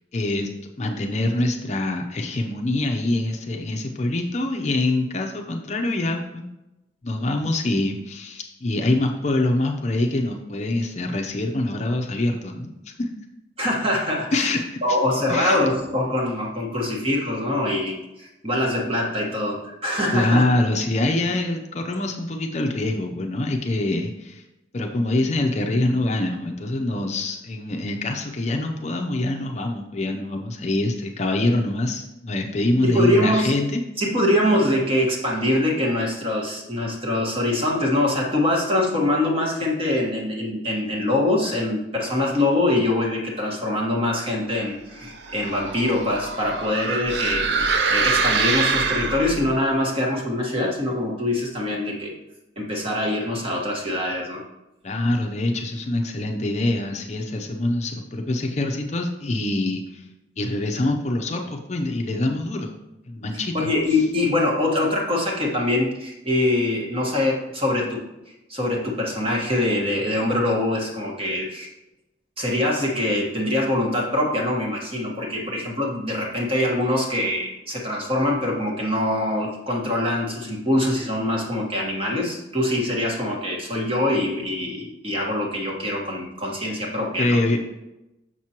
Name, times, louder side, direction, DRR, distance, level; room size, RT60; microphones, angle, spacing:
voice 1, 0.1-0.5 0.8-6.5 7.0-13.1 14.3-14.6 15.3-15.6 20.1-24.4 24.7-33.8 54.8-60.0 60.4-62.7 63.1-63.7 87.2-87.6, left 2 dB, 35° left, 3 dB, 0.5 m, -24 dB
voice 2, 13.6-14.5 14.8-20.4 32.8-33.5 34.0-52.1 52.6-54.4 63.5-68.0 68.5-71.7 72.4-87.4, left 1 dB, 30° right, -2 dB, 1.3 m, -24 dB
sound 1, 45.1-49.6, right 4 dB, 65° right, 0.5 m, -24 dB
6.6 x 6.1 x 2.9 m, 0.94 s
head